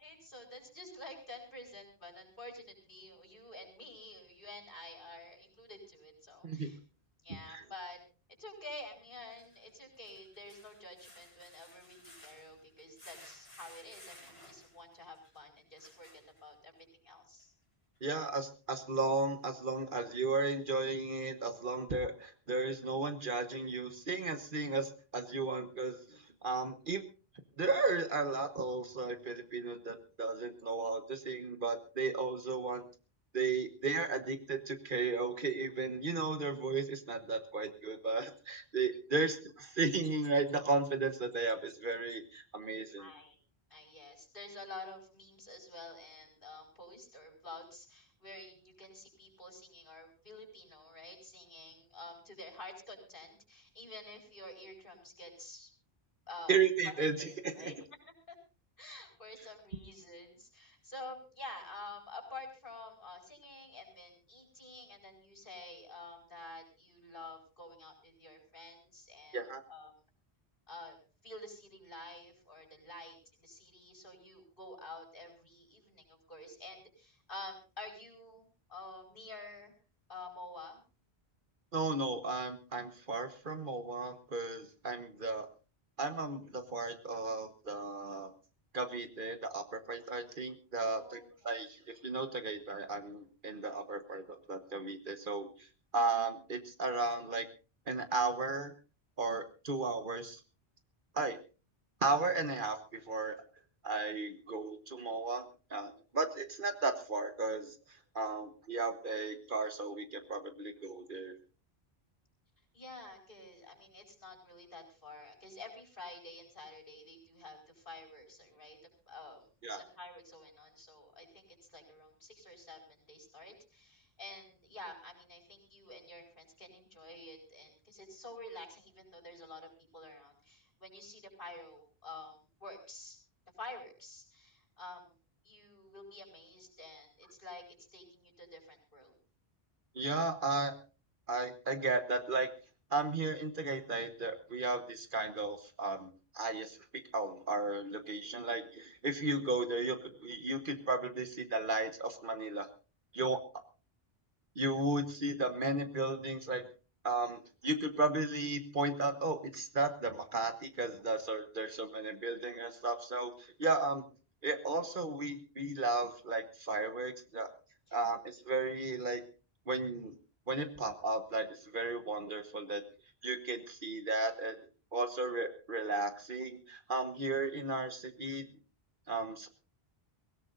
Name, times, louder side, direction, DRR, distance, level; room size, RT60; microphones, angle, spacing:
voice 1, 0.0-6.8 7.2-8.0 8.4-16.1 16.4-17.5 39.1-39.3 43.0-43.4 43.7-55.7 56.3-56.9 57.2-57.3 57.6-57.7 58.3-58.4 58.8-69.4 69.7-69.9 70.7-71.0 71.2-79.7 80.1-80.8 90.9-91.3 112.7-118.8 119.1-119.5 119.8-133.2 133.6-135.1 135.4-137.6 137.9-139.1 167.9-168.0, left 2 dB, 60° left, 3 dB, 5.2 m, -50 dB
sound 1, 6.7-6.8 9.2-16.8 17.4-17.5 17.9-18.0, left 1 dB, 40° left, 4.7 m, -58 dB
voice 2, 18.0-27.0 27.6-32.8 33.3-43.1 56.5-57.3 57.6-57.7 69.3-69.6 81.7-85.5 86.0-88.3 88.7-95.7 95.9-97.5 97.9-98.7 99.2-100.4 101.1-101.4 102.0-103.4 103.8-105.4 105.7-107.8 108.1-111.3 119.6-119.8 139.9-140.8 141.3-142.5 142.9-146.8 147.1-152.7 153.1-153.4 154.5-156.6 157.0-164.0 164.4-167.5 167.9-169.2 169.7-170.1 170.5-172.8 173.2-174.6 174.9-178.5 179.1-179.5, right 3 dB, 55° right, 9 dB, 1.4 m, -34 dB
23.5 x 17.0 x 2.6 m, 0.33 s
omnidirectional pair, 1.0 m